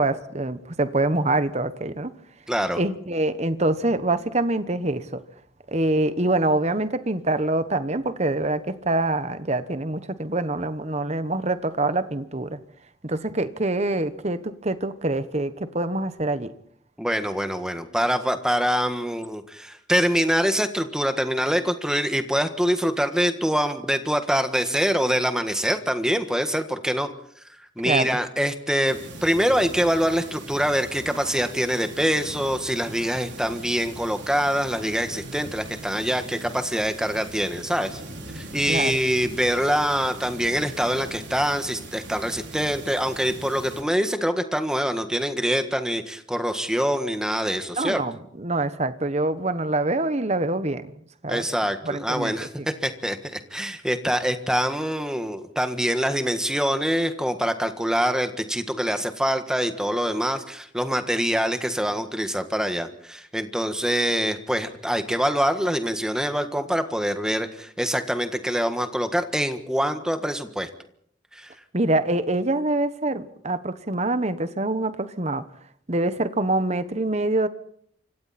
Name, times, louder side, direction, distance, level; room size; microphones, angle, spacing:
voice 1, 0.0-2.1 2.8-5.2 5.7-12.6 13.0-16.5 27.8-28.2 38.7-38.9 47.8-50.9 51.2-51.4 51.8-52.7 71.7-75.4 75.9-77.5, right 2 dB, 35° right, 1.2 m, -25 dB
voice 2, 2.5-2.8 17.0-27.1 27.4-27.5 27.8-38.0 38.3-48.0 51.3-70.7 71.3-71.5, equal, 5° right, 1.5 m, -25 dB
sound 1, 28.8-43.8, right 2 dB, 65° right, 5.1 m, -40 dB
28.5 x 25.5 x 4.3 m
head